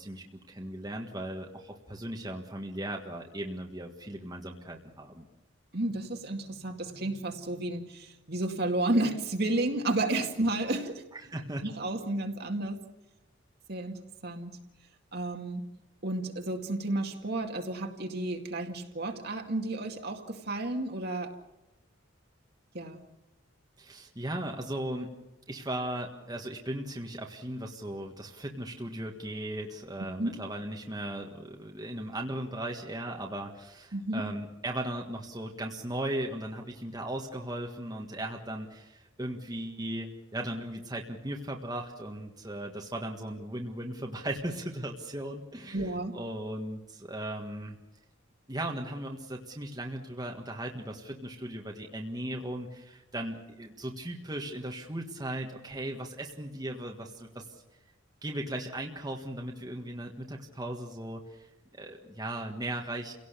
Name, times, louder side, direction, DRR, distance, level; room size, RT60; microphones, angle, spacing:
voice 1, 0.0-5.3 11.1-11.7 23.8-25.1 25.5-47.8 48.5-57.4 58.2-61.5 61.7-63.1, right 1 dB, 20° right, 1 dB, 1.7 m, -37 dB
voice 2, 5.7-11.0 11.6-12.8 13.7-14.6 15.1-15.6 16.0-21.3 22.7-23.1 30.2-30.3 33.9-34.3 45.7-46.1, right 2 dB, 50° right, 3 dB, 2.2 m, -32 dB
29.5 x 17.5 x 6.8 m, 0.99 s
head